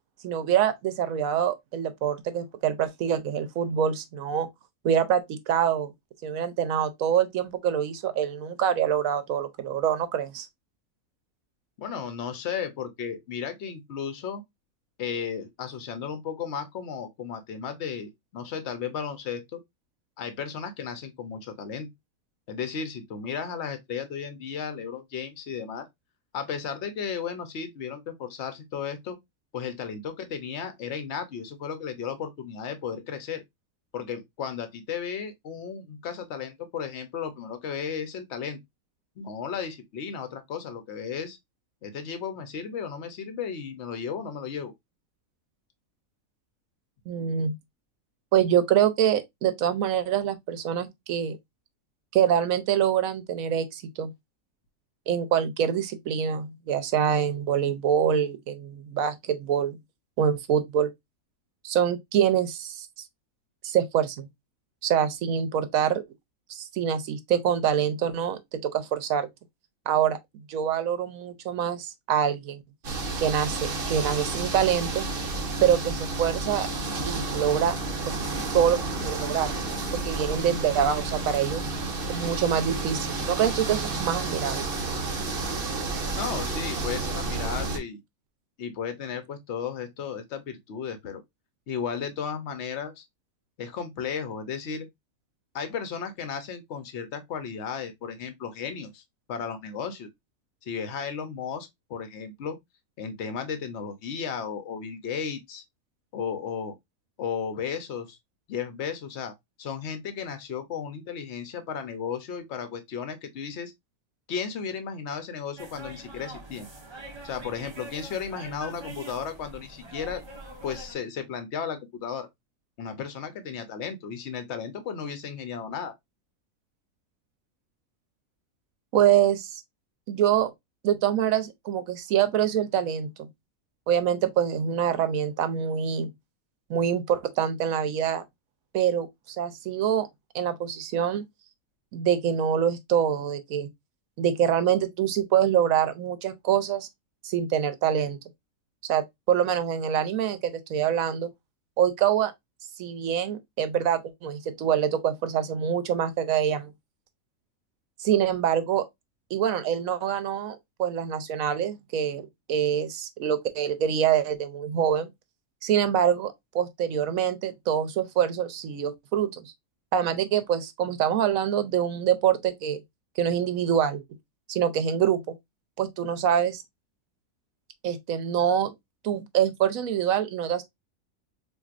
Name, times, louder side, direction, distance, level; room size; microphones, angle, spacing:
voice 1, 0.2-4.5 4.8-5.9 6.2-10.5 47.1-47.5 48.3-51.4 52.1-54.1 55.1-59.8 60.2-60.9 61.6-62.9 63.6-64.3 64.8-66.0 66.5-69.3 69.9-70.2 70.5-72.6 73.2-75.1 75.6-76.7 77.0-77.8 78.1-78.2 78.5-79.5 79.9-81.7 82.1-84.7 128.9-129.6 130.1-130.5 130.8-133.3 133.9-136.1 136.7-138.2 138.7-140.1 140.3-141.2 141.9-143.7 144.2-146.9 147.2-148.2 148.8-151.3 151.8-152.3 152.8-156.7 158.0-158.9 159.3-162.2 162.5-165.1 165.6-169.5 169.9-172.8 173.2-174.0 174.5-175.4 175.8-176.6 177.8-178.7 179.0-180.6, right 9 dB, 75° right, 1.1 m, -25 dB
voice 2, 11.8-14.4 15.0-19.6 20.2-21.9 22.5-25.9 26.3-29.2 29.5-33.4 33.9-38.6 39.2-41.4 41.8-44.7 86.2-88.0 88.6-91.2 91.7-93.0 93.6-94.9 95.5-99.0 99.3-100.1 100.6-102.6 103.0-105.6 106.1-106.7 107.2-108.2 108.5-113.7 114.3-116.7 117.2-120.2 120.6-122.3 122.8-125.9, left 7 dB, 55° left, 1.0 m, -34 dB
sound 1, 72.8-87.8, right 3 dB, 45° right, 1.0 m, -31 dB
sound 2, 115.6-121.0, right 2 dB, 30° right, 0.5 m, -43 dB
4.3 x 2.7 x 2.4 m
omnidirectional pair, 1.5 m